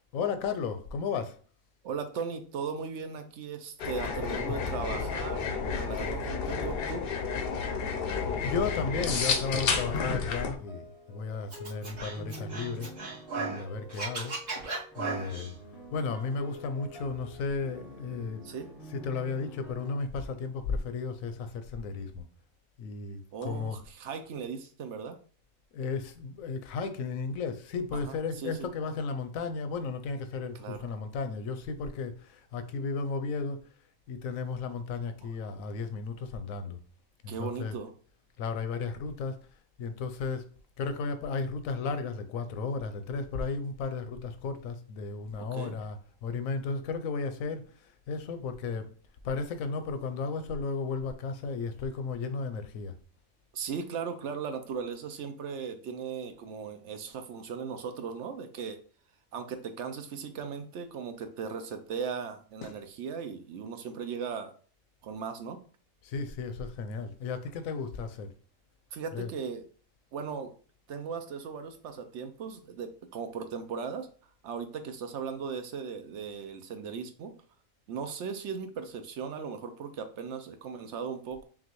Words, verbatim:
Hola Carlos, ¿cómo vas? Hola Tony, todo muy bien aquí, este, terminando de trabajar, relajado un poquito, ¿tú? Yo también, yo acabo de trabajar ya y voy a tener un par de horitas libres y a ver qué hago. Eh, bueno, a mí me gusta mucho, no sé eh, ¿Sí? si te lo había dicho, pero uno de mis pasatiempos preferidos es hacer senderismo. Y Oh, como hiking le dices, en verdad. es eh, hiking en inglés, sí, puede ser Ajá, es- sí, esto que sí, vas en la montaña, bueno, no tiene que ser el- justo en la claro. montaña, yo sí porque aquí vivo en Oviedo y tenemos la montaña aquí a, a diez minutos andando. Qué Entonces, bonito. claro, hay varias rutas y entonces creo que hay, hay rutas largas de cuatro horas, de tres, pero hay un par de rutas cortas de una Ok. hora, hora y media. Entonces creo que voy a hacer eso porque parece que no, pero cuando hago eso luego vuelvo a casa y estoy como lleno de energía. Sí, claro, claro, la naturaleza siempre tiene como esa función en nosotros, ¿no? De que aunque te canses físicamente, como que te resetea en la energía y, y uno siempre llega con más, ¿no? Sí, sí, eso es genial. ¿Y a ti qué te gusta hacer? Fíjate Eh, que, bueno, tengo hasta eso varios pasatiempos, de, como por temporadas. Ahorita que estás hablando de ese, de- del senderismo, no sé si es mi percepción, a lo mejor porque apenas he comenzado un poco,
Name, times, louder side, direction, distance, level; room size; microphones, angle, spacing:
voice 1, 0.1-1.4 8.4-12.9 13.4-14.4 14.9-15.6 15.9-18.4 18.9-22.2 22.8-23.8 25.7-33.6 34.1-36.8 37.2-37.7 38.4-39.4 39.8-40.5 40.8-46.0 46.2-48.9 49.2-52.9 62.6-62.8 66.0-68.3 69.1-69.3, left 4 dB, 85° left, 1.0 m, -34 dB
voice 2, 1.8-7.0 18.4-18.7 23.3-25.2 27.9-28.2 28.4-28.7 30.5-30.9 35.2-35.3 37.3-37.9 45.4-45.8 53.5-58.8 59.3-64.5 65.0-65.6 68.9-69.7 70.1-70.5 70.9-74.1 74.4-77.3 77.9-81.4, right 6 dB, 65° right, 0.8 m, -37 dB
sound 1, 3.8-10.5, left 5 dB, 60° left, 0.7 m, -31 dB
sound 2, 7.8-20.0, equal, ahead, 0.7 m, -48 dB
Scratching (performance technique), 11.5-13.6 13.9-15.5, right 3 dB, 35° right, 1.5 m, -36 dB
5.8 x 2.3 x 3.0 m
omnidirectional pair, 1.4 m